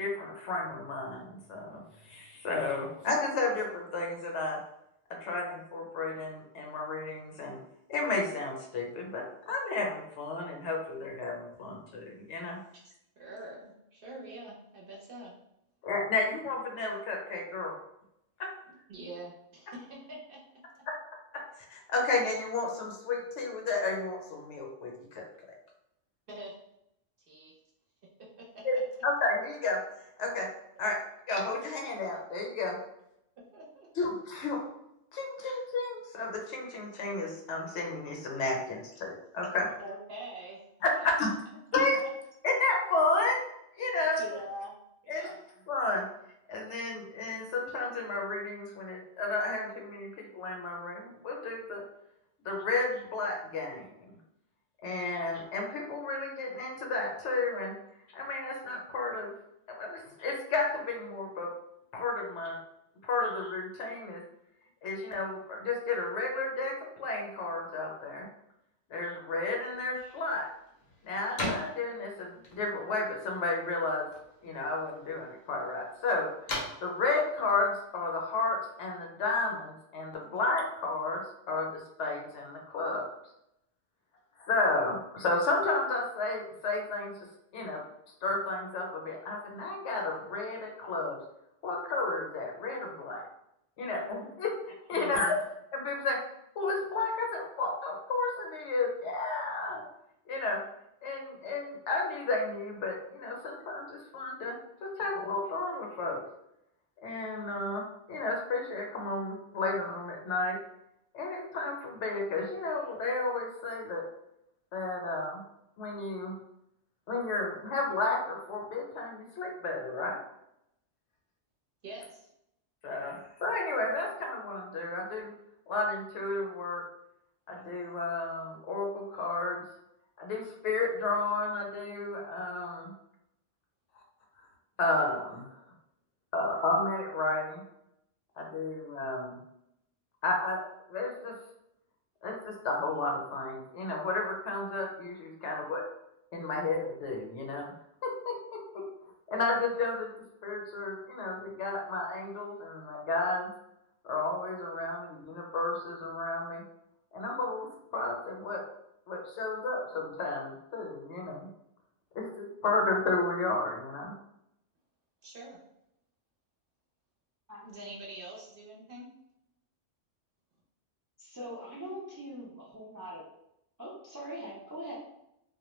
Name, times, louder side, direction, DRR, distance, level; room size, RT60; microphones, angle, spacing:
voice 1, 0.0-4.6 5.2-7.6 7.9-12.6 15.8-17.7 18.4-18.5 21.7-25.2 28.6-29.8 30.2-30.5 30.8-31.0 31.3-32.8 34.0-34.6 35.1-39.7 40.8-41.3 41.7-42.0 42.4-43.4 43.8-44.4 45.1-45.3 45.7-46.0 46.5-51.8 52.4-54.1 54.8-57.7 58.1-59.3 59.7-61.5 61.9-62.6 63.0-64.2 64.8-68.3 68.9-70.4 71.0-74.1 74.4-76.3 76.8-81.2 81.5-83.0 84.4-87.1 87.5-87.8 88.2-91.2 91.6-93.2 93.8-95.4 95.7-96.2 96.6-99.9 100.3-100.6 101.0-104.6 104.8-106.2 107.0-110.6 111.1-114.0 114.7-115.4 115.8-116.4 117.1-120.2 122.8-125.3 125.7-126.8 127.5-129.6 130.2-132.9 134.8-135.6 136.3-137.6 138.4-139.4 140.2-140.6 140.9-141.3 142.2-145.8 146.3-147.7 148.0-148.6 149.3-150.1 150.4-153.5 154.0-156.6 157.1-157.7 157.9-158.6 159.1-161.4 162.1-164.1, left 3 dB, 70° left, 0 dB, 0.9 m, -32 dB
voice 2, 13.2-15.3 18.7-20.4 26.3-26.6 27.3-27.5 28.2-28.7 33.4-33.9 39.8-40.6 41.2-41.3 41.7-41.8 44.2-44.8 45.0-45.4 94.9-95.4 121.8-122.3 165.2-165.6 167.6-169.1, right 1 dB, 55° right, -3 dB, 0.7 m, -45 dB
sound 1, 69.7-78.9, left 1 dB, 45° left, 0.7 m, -43 dB
voice 3, 171.2-173.2 173.8-175.0, equal, 35° right, -6 dB, 0.3 m, -42 dB
2.2 x 2.2 x 3.0 m, 0.79 s
omnidirectional pair, 1.3 m